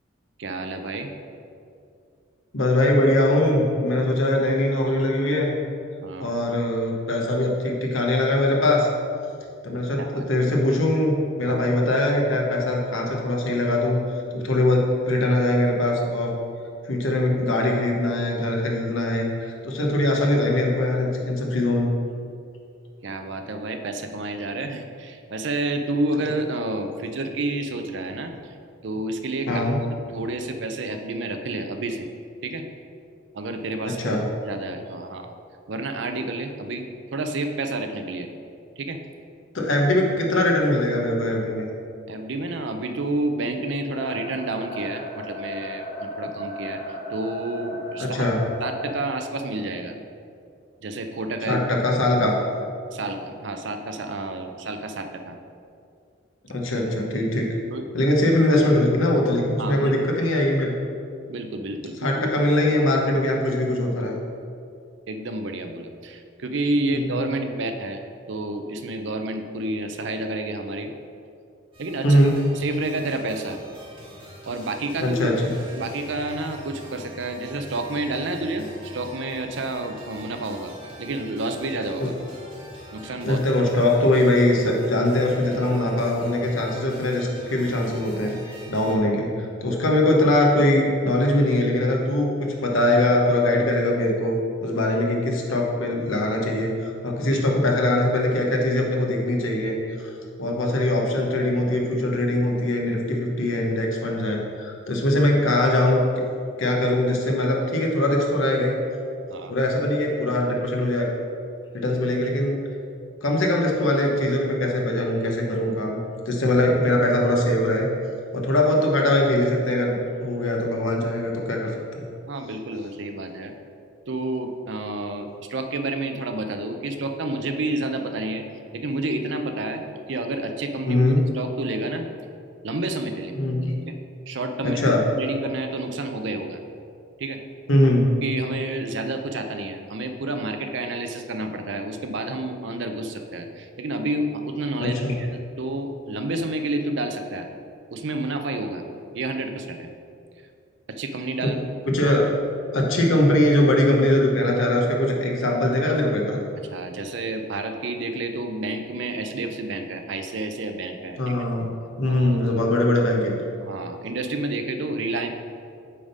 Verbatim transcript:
क्या हाल है भाई। बस भाई बढ़िया हूँ। मैंने सोचा यार नई नई नौकरी लगी हुई है हाँ। और पैसा भी अब ठीक ठीक आने लगा है मेरे पास। तो मैंने सोचा तेरे से पूछूं। मेरा भाई बताया कि पै- पैसा हाथ से थोड़ा सही लगा दूं तो थोड़ी बहुत रिटर्न आ जाए मेरे पास। और फ्यूचर में भी गाड़ी खरीदना है, घर खरीदना है, तो उससे थोड़ी आसानी रहे मेरे को यार इन, इन सब चीज़ों में। क्या बात है भाई, पैसे कमाए जा रहे हैं। वैसे तू अगर फ्यूचर की सोच रहा है ना, तो इसके लिए एक काम हाँ। कर, थोड़े से पैसे एफडी में रख ले अभी से। ठीक है, अगर तेरे पास अच्छा। टाइम ज़्यादा है तो हाँ। वरना आरडी कर ले अभी, थोड़ा सेफ पैसा रखने के लिए। ठीक है। तो एफडी में कितना रिटर्न मिलेगा मेरे को एफडी में? एफडी में ना, अभी तो बैंक ने थोड़ा रिटर्न डाउन किया है, मतलब मैं थोड़ा कम किया है। तो सात अच्छा। सात टका आसपास मिल जाएगा। जैसे कोटक है। साठ टका साल का? साल का, हाँ, सात का सा, आ, साल का सात टका। अच्छा अच्छा, ठीक ठीक। तो लेकिन सेफ इन्वेस्टमेंट होगी ना वो तो, लेकिन हाँ उसमें कोई बिल्कुल, दिक्कत नहीं आएगी मेरे को? बिल्कुल बिल्कुल। साठ टका मिल रही है, मार्केट में भी आप कुछ भी कुछ होता है। एकदम बढ़िया बोला। क्योंकि ये गवर्नमेंट बैक है, तो इसमें गवर्नमेंट पूरी सहायता करेगी हमारी। लेकिन अच्छा, हम्म। सेफ रहेगा तेरा पैसा। और बाकी का अच्छा तो, अच्छा। बाकी का ना कुछ कर सकता है, जैसे स्टॉक में डालना है तुझे। स्टॉक में अच्छा मुनाफा होगा, लेकिन लॉस भी ज़्यादा होगा। नुकसान बहुत है। देखते हो स्टॉक तो वही भाई सब जानते हैं, उसमें जितना मुनाफा होने के चांसेस उतने रिस्क के भी चांसेस होते हैं डाउन होने के। तो उसका मेरे को इतना कोई नॉलेज भी नहीं है, लेकिन अगर तू कुछ बताएगा, पूरा गाइड करेगा मेरे को उस बारे में कि किस स्टॉक पे लगाना चाहिए और किसी स्टॉक पे पैसा लगाने से पहले क्या क्या चीज़ें अपने को देखनी चाहिए। और बहुत सारी ऑप्शन ट्रेडिंग होती है, फ्यूचर ट्रेडिंग होती है, निफ्टी फिफ्टी है, इंडेक्स फंड है। तो इसमें से मैं कहाँ जाऊँ, क्या करूँ जिससे मतलब ठीक है थोड़ा रिस्क तो रहेगा ही। हाँ पूरा ऐसा तो नहीं है पूरा हंड्रेड परसेंट मुझे रिटर्न्स मिलेंगे, लेकिन कम से कम रिस्क वाले चीज़ों पे कैसे बचाऊं, कैसे करूं काम जिससे मतलब मेरा पैसा थोड़ा सेव रहे। और थोड़ा बहुत तो घाटा भी झेल ही सकते हैं, अगर हो गया तो भगवान चाहेगा तो क्या कर सकते हैं। हाँ, बिल्कुल सही बात है। तो स्टॉक के बारे में थोड़ा बता दो कि स्टॉक का मुझे भी ज़्यादा पता नहीं है। लेकिन मुझे इतना पता है कि अगर अच्छे कंपनी में हम्म। स्टॉक तो लेगा ना, लंबे समय के लिए। हम्म। ठीक है। शॉर्ट टर्म में अच्छा। ट्रेडिंग करना है तो नुकसान होगा ही होगा। ठीक है। हम्म। कि हमें ज़्यादा कुछ आता नहीं है, हमें पूरा मार्केट का एनालिसिस करना पड़ता है, उसके बाद हम अंदर घुस सकते हैं। लेकिन अभी उतना नॉलेज अच्छा। नहीं है, तो लंबे समय के लिए तो डाल सकता है। उसमें मुनाफा ही होगा, ये हंड्रेड परसेंट है। अच्छी कंपनी तो डाल। कुछ अच्छी कंपनी, जो बड़ी कंपनी जो तू कहना चाह रहा है, उसके कुछ एग्जांपल देगा मेरे को एक आध? अच्छा, जैसे भारत की देख ले तो बैंक में H D F C bank है, आई सी आई सी आई बैंक है। हाँ ठीक है। हाँ हाँ। हम्म, तो और बहुत बड़े बड़े बैंक है। हाँ, इंडस्ट्री में देखे तो रिलायंस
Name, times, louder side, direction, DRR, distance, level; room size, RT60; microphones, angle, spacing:
voice 1, 0.4-1.1 6.0-6.3 9.7-10.3 11.5-11.6 23.0-28.3 28.8-29.7 30.1-32.1 32.4-32.7 33.3-35.3 35.7-38.3 38.8-39.0 42.1-48.3 48.6-50.0 50.8-51.6 52.9-55.4 57.7-57.8 59.6-60.1 61.3-62.3 65.1-68.0 68.3-70.9 71.8-72.2 72.6-73.6 74.5-75.3 75.8-80.7 81.0-82.1 82.9-83.4 97.3-97.4 109.3-109.5 122.3-123.5 124.1-128.4 128.7-131.0 131.3-132.1 132.6-133.3 133.8-134.0 134.3-136.6 137.2-137.4 138.2-147.5 147.9-148.8 149.1-149.9 150.9-151.6 152.1-152.2 156.7-161.2 162.1-162.8 163.6-165.3, right 2 dB, 65° right, 6 dB, 0.6 m, -29 dB
voice 2, 2.5-5.5 6.2-8.9 9.6-14.0 14.3-16.4 16.8-21.9 29.5-29.8 33.8-34.2 39.5-41.7 48.0-48.4 51.5-52.4 56.5-57.5 57.9-60.7 62.0-64.2 66.9-67.1 72.0-72.3 75.0-75.6 82.0-82.1 83.2-88.3 88.7-100.1 100.4-106.0 106.6-108.8 109.5-111.1 111.7-112.6 113.2-117.9 118.3-120.0 120.2-122.1 130.9-131.2 133.4-133.7 134.6-135.0 137.7-138.1 144.8-145.1 151.4-151.5 151.9-152.3 152.7-156.4 161.2-161.7 162.0-163.4, left 1 dB, 80° left, 0 dB, 1.1 m, -22 dB
sound 1, 43.9-48.9, left 1 dB, 35° left, 0.9 m, -35 dB
sound 2, 71.7-89.0, right 1 dB, 25° right, 1.5 m, -44 dB
8.4 x 3.6 x 5.4 m, 2.4 s
head